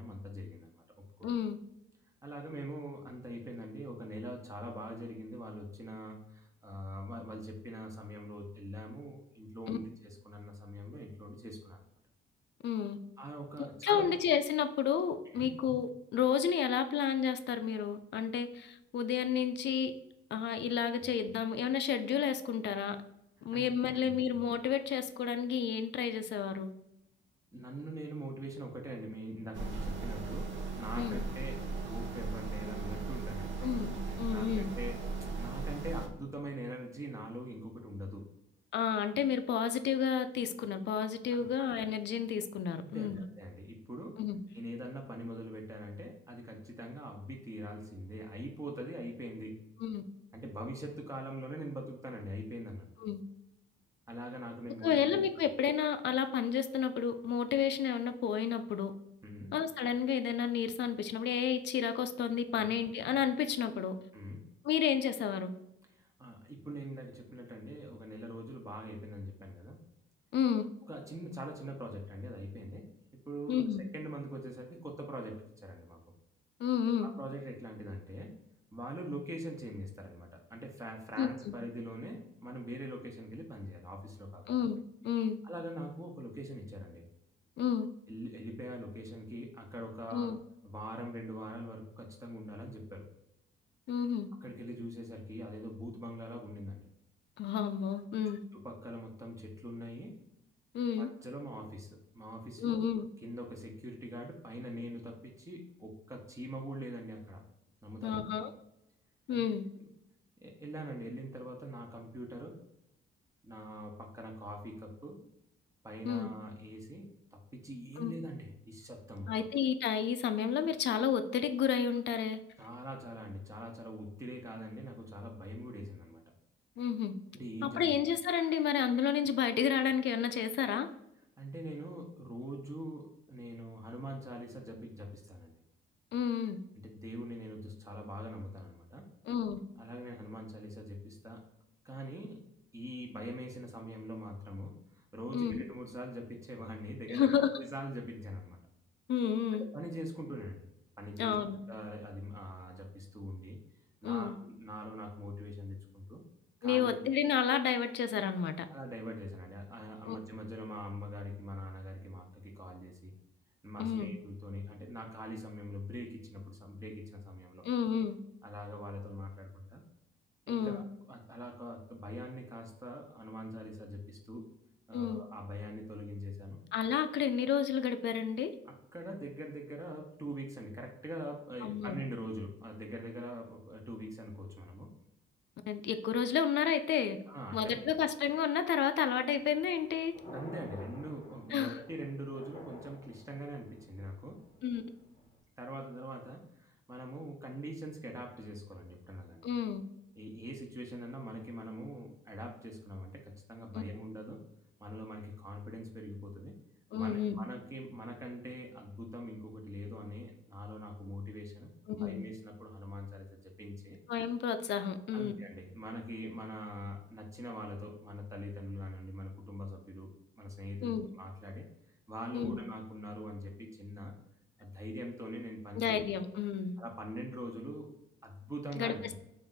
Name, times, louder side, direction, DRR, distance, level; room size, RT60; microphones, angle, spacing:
voice 1, 0.0-1.3 2.2-11.8 13.2-14.0 15.3-15.5 21.0-21.1 23.5-23.7 23.9-24.2 27.5-35.0 35.4-38.3 41.3-41.5 42.9-44.2 44.5-49.6 50.3-52.9 54.1-55.1 59.2-59.6 62.5-62.6 64.1-64.5 65.9-69.8 70.9-72.9 73.3-76.0 77.0-78.4 78.7-84.6 85.4-87.1 88.1-90.3 90.6-93.1 94.4-96.8 98.5-100.2 101.0-102.8 103.2-107.4 107.8-108.2 109.3-109.4 110.4-112.6 113.4-115.2 115.8-119.3 122.6-126.2 127.3-127.9 131.4-135.6 136.8-139.1 139.8-141.4 141.8-142.4 142.7-147.3 147.6-148.6 149.5-150.7 151.0-151.3 151.7-153.6 154.0-156.2 156.6-157.0 158.7-163.1 163.6-167.7 168.4-169.8 170.5-174.5 174.9-176.6 178.7-184.9 187.3-187.8 190.3-194.4 195.6-199.5 200.2-204.4 204.8-206.6 206.9-214.0 215.1-221.7 222.1-224.1 224.6-226.0 226.8-227.9 228.2-229.1, equal, 15° right, 2 dB, 0.9 m, -43 dB
voice 2, 1.2-1.6 9.7-9.8 12.6-13.0 13.8-19.9 20.3-23.0 23.4-26.7 31.0-31.2 33.6-34.7 38.7-43.2 44.2-44.4 49.8-50.0 53.0-53.2 54.8-58.9 59.5-64.0 64.6-65.5 70.3-70.7 73.5-73.8 76.6-77.1 81.2-81.6 84.5-85.4 87.6-87.9 90.1-90.4 93.9-94.3 97.4-98.4 100.7-101.1 102.6-103.1 108.0-108.5 109.3-109.7 116.0-116.3 118.0-118.1 119.3-122.4 126.8-127.2 127.6-130.9 136.1-136.6 139.3-139.6 145.3-145.6 147.1-147.5 149.1-149.7 151.2-151.6 154.0-154.4 156.6-158.7 160.1-160.2 163.8-164.1 167.6-168.2 170.5-170.8 174.9-175.2 176.7-178.5 181.6-182.0 185.7-187.2 187.5-190.1 191.5-191.7 194.6-194.8 199.4-199.8 203.7-203.8 206.9-207.4 211.9-212.2 214.1-215.3 220.8-221.1 222.3-222.6 225.8-226.8 228.8-229.1, left 8 dB, 60° left, 10 dB, 0.4 m, -31 dB
sound 1, 29.5-36.1, right 4 dB, 65° right, 0.8 m, -37 dB
Thunder, 189.4-195.4, left 1 dB, 30° left, 1.2 m, -51 dB
3.4 x 2.6 x 3.9 m, 0.83 s
cardioid pair, 90°, 20 cm